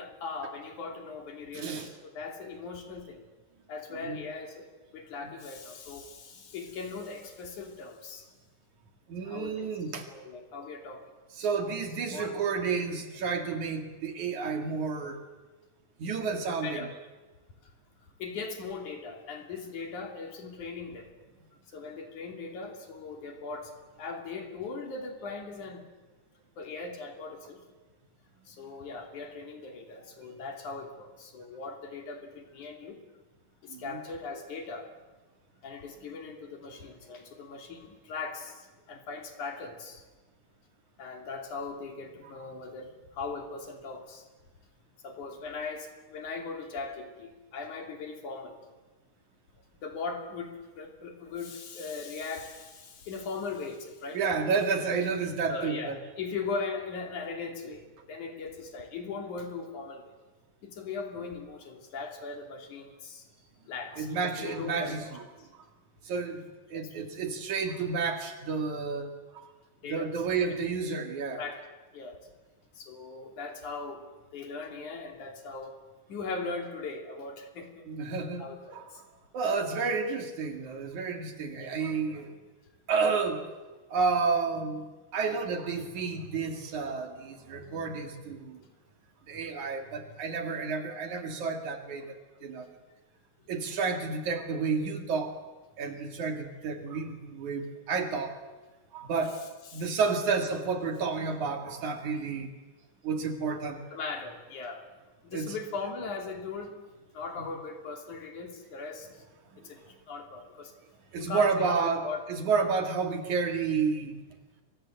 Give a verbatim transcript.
Ah, when you got to know, when you realize, so that's an emotional thing. That's where A I is a bit lacking right now. So it can know the expressive terms. So how it is, Mm. how, like how we are talking. So these these What recordings try to make the A I more human better. sounding. It gets more data, and this data helps in training them. So when they train data, so their bots have they told that the client is an for A I chatbot itself. So yeah, we are training the data. So that's how it works. So what the data between me and you is captured as data and it is given into the machines. And so the machine tracks and finds patterns. And that's how they get to know whether how a person talks. Suppose when I when I go to ChatGPT, I might be very formal. The bot would would uh, react in a formal way itself, right? Yeah, that, that's I noticed that Uh, too. yeah, But if you go in, in an arrogance way, then it gets a style. It won't go into a formal way. It's a way of knowing emotions. That's where the machines lacks it because match they don't it look at matches. emotions. So it, That's it's it's trained to match the the, data. the way of the user. Yeah. Right. Yes. So that's how they learn A I, and that's how you have learned today about how it works. Well, that's very interesting. Though. That's very interesting. Yeah. I, I um, I know that they feed this uh, these recordings to the A I, but I never, I never, I never saw it that way. That you know, it's trying to detect the way you talk, and it's trying to detect the way the way I talk. But the substance of what we're talking about is not really what's important. The matter, yeah. This is a It's bit formal, as I told, not about bit personal details. The rest, it's a, not a problem because you it's more can't say about about it's more about how we carry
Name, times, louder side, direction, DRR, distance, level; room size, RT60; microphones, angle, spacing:
voice 1, 0.0-3.2 3.7-4.7 4.9-8.3 9.3-9.7 10.1-11.0 11.5-11.7 12.1-12.3 16.6-16.9 17.6-17.7 18.2-21.1 21.7-25.9 26.6-27.6 28.5-33.0 33.6-34.9 35.6-40.0 41.0-44.3 45.0-48.6 49.8-54.2 55.5-60.2 60.6-63.3 63.7-65.0 65.4-65.5 66.7-66.8 69.8-70.1 71.3-71.6 71.9-72.2 72.8-74.1 74.3-75.7 76.1-77.9 78.4-79.0 81.6-81.8 89.6-89.7 99.1-99.4 99.7-100.0 103.9-104.9 105.2-106.7 107.1-109.2 109.6-110.7 111.1-112.2, left 4 dB, 60° left, 4 dB, 4.3 m, -39 dB
voice 2, 1.5-1.9 3.9-4.2 5.2-5.3 9.1-10.1 11.4-15.2 16.0-16.9 33.7-34.0 54.1-56.0 64.0-65.0 66.1-66.4 66.7-69.5 69.9-71.4 77.9-78.5 78.7-78.9 79.3-82.3 82.9-83.4 83.9-88.6 89.3-92.7 93.5-95.4 95.8-98.4 98.9-99.3 99.7-102.5 103.0-103.8 105.3-105.6 107.4-107.5 111.1-114.2, right 5 dB, 60° right, 5 dB, 3.6 m, -31 dB
29.5 x 24.0 x 7.8 m, 1.2 s
omnidirectional pair, 3.9 m